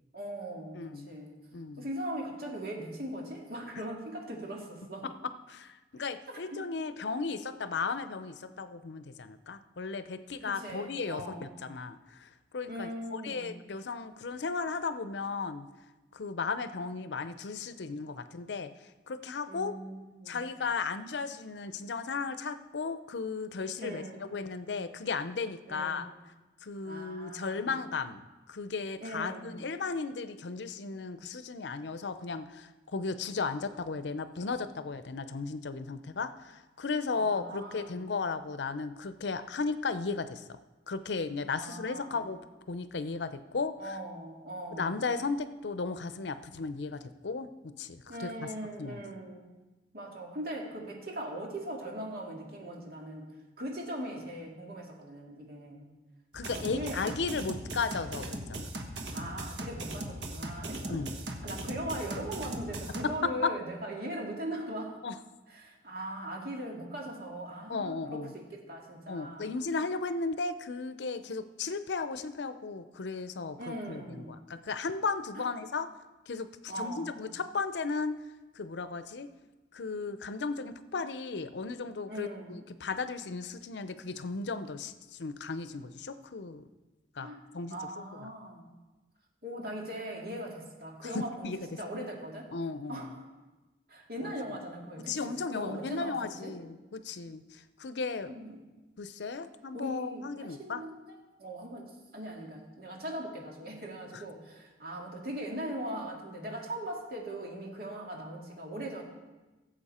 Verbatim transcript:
어, 응, 그치. 그래서 응. 이 사람이 갑자기 왜 미친 거지? 막 그런 생각도 들었었어. 그러니까 일종의 병이 있었다, 마음의 병이 있었다고 보면 되지 않을까? 원래 베티가 그치. 거리의 어. 여성이었잖아. 그러니까 이제 거리의 음, 여성 그런 생활을 하다 보면 그 마음의 병이 많이 들 수도 있는 것 같은데 그렇게 하고 음, 자기가 안주할 수 있는 진정한 사랑을 찾고 그 결실을 맺으려고 음, 했는데 그게 안 되니까 음. 그 아, 절망감 그게 다른 음, 일반인들이 견딜 수 있는 그 수준이 아니어서 그냥 거기서 주저앉았다고 해야 되나 무너졌다고 해야 되나 정신적인 상태가 그래서 그렇게 된 아, 거라고 나는 그렇게 하니까 이해가 됐어. 그렇게 이제 나 스스로 해석하고 아, 보니까 이해가 됐고 어, 그 남자의 어. 선택도 너무 가슴이 아프지만 이해가 됐고 그렇지 그 되게 가슴 음, 아픈 얘기지. 음. 맞아. 근데 그 베티가 어디서 절망감을 느낀 건지 나는 그 지점이 제일 궁금했었거든, 이게. 그게 애기 왜, 아기를 못 가져서 그랬잖아. 아, 그게 못 가졌구나. 응. 나 그 영화 여러 번 봤는데 그거를 내가 이해를 못 했나 봐. 아, 아기를 못 가져서, 어, 아, 어, 그럴 수 어. 있겠다, 어, 그러니까 진짜. 임신을 하려고 했는데 그게 계속 실패하고 실패하고 그래서 그렇게 된 거야. 음, 그러니까 그 한 번, 두 번 해서 계속 정신적으로 어, 첫 번째는 그 뭐라고 하지? 그 감정적인 폭발이 어느 정도 그래도 이렇게 음, 받아들일 수 있는 수준이었는데 그게 점점 더 좀 강해진 거지. 쇼크가, 정신적 쇼크가. 아. 오, 나 이제 이해가 됐어. 나 그 영화 본 지 이해가 진짜 됐어? 어, 오래됐거든? 어. 옛날 맞아. 영화잖아, 그거 그치, 이제. 엄청 영화, 그거 언제 옛날 나왔었지? 영화지. 그치. 그게, 음, 글쎄, 한번 거의 확인해볼까? 팔십 년대? 어, 한번, 아니, 아니, 아니. 내가 찾아볼게, 나중에. 그래가지고, 아, 맞다. 되게 옛날 영화 같은데, 내가 처음 봤을 때도 이미 그 영화가 나온 지가 오래전,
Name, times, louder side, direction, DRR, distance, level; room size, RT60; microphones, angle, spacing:
voice 1, 0.1-1.4 1.8-5.1 6.3-6.7 10.4-11.6 12.7-13.5 19.5-20.4 23.8-24.3 25.7-26.1 26.8-27.8 29.0-29.6 37.1-38.0 41.5-42.3 43.8-45.0 48.1-49.5 49.9-55.9 56.5-57.1 59.1-61.0 61.4-65.0 65.5-69.6 73.6-74.4 75.3-75.5 76.7-77.2 82.1-82.7 87.2-87.4 87.7-88.7 89.4-91.5 91.8-92.5 92.9-93.2 93.9-96.6 98.3-98.6 99.7-100.9 101.4-109.0, right 1 dB, 55° right, -1 dB, 2.2 m, -40 dB
voice 2, 0.7-1.1 1.5-1.8 5.0-5.1 5.5-15.7 16.1-18.7 19.1-19.7 20.3-26.1 26.6-40.4 40.9-42.4 42.7-44.0 44.7-48.5 48.8-49.0 56.3-58.7 60.9-61.1 63.2-63.5 65.0-65.2 67.7-68.3 69.1-75.9 76.3-78.2 78.6-79.3 79.7-86.6 87.2-87.3 87.5-87.8 88.2-88.3 91.1-91.6 92.5-93.1 94.2-94.3 95.1-98.3 99.0-100.8, left 4 dB, 80° left, 12 dB, 0.6 m, -35 dB
sound 1, 56.3-63.0, right 1 dB, 80° right, 1.2 m, -39 dB
16.5 x 7.5 x 4.3 m, 1.2 s
head